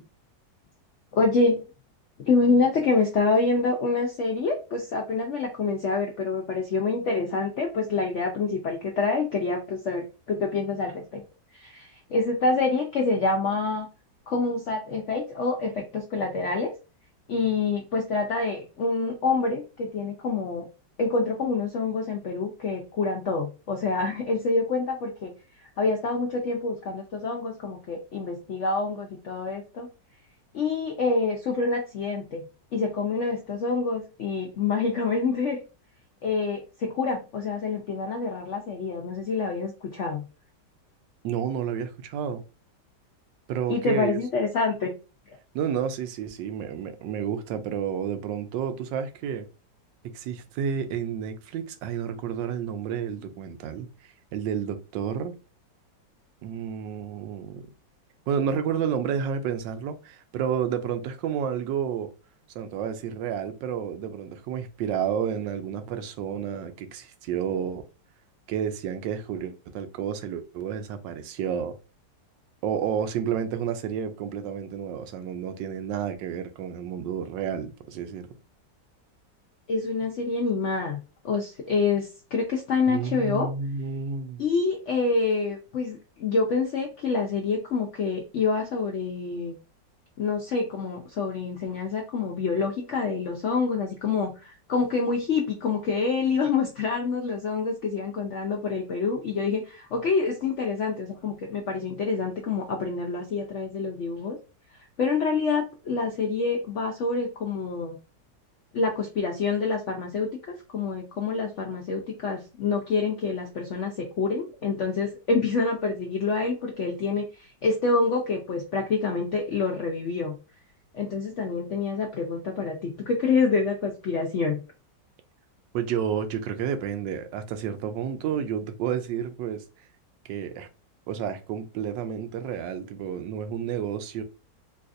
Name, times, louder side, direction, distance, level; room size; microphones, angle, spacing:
voice 1, 1.1-1.6 2.2-11.2 11.5-13.9 14.3-16.7 17.3-20.7 21.0-25.3 25.6-29.9 30.5-32.5 32.7-35.6 36.2-40.2 43.7-44.9 45.3-45.4 79.7-81.0 81.2-83.5 84.4-89.5 90.2-104.4 105.0-108.0 108.7-120.4 120.9-124.6, left 4 dB, 75° left, 0.6 m, -27 dB
voice 2, 41.2-42.4 43.5-44.2 45.5-49.4 50.0-53.9 54.3-55.4 56.4-57.7 58.3-62.1 62.5-67.8 68.5-71.8 72.6-78.3 82.9-84.4 125.7-129.6 130.3-130.7 131.1-134.2, right 8 dB, 90° right, 1.3 m, -30 dB
3.9 x 2.4 x 2.5 m
omnidirectional pair, 1.9 m